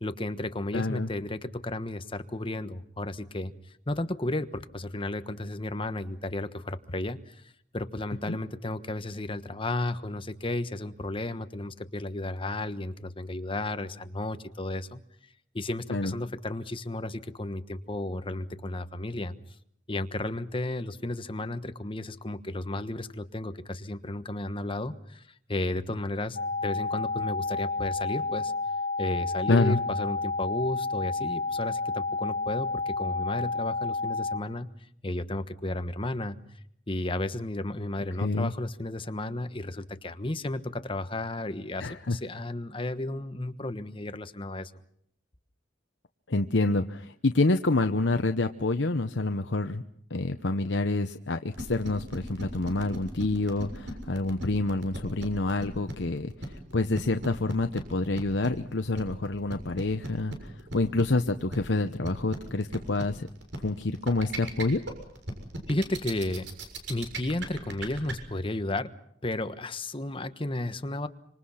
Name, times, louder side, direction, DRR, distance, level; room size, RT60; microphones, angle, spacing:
voice 1, 0.0-3.5 3.9-7.4 7.7-15.0 15.5-19.3 19.9-28.5 29.0-34.7 35.0-36.4 36.9-44.7 65.7-66.5 66.9-68.9 69.2-71.1, left 1 dB, 30° left, 10 dB, 1.3 m, -33 dB
voice 2, 0.7-1.1 8.3-8.4 15.9-16.1 29.5-29.8 38.2-38.5 41.8-42.2 46.3-49.8 50.1-63.3 63.6-64.8, left 2 dB, 85° left, 7 dB, 1.0 m, -27 dB
sound 1, 26.4-34.4, left 3 dB, 60° left, 2.1 m, -30 dB
sound 2, 51.5-68.1, right 1 dB, 80° right, 6.8 m, -37 dB
26.5 x 26.5 x 5.8 m, 0.68 s
head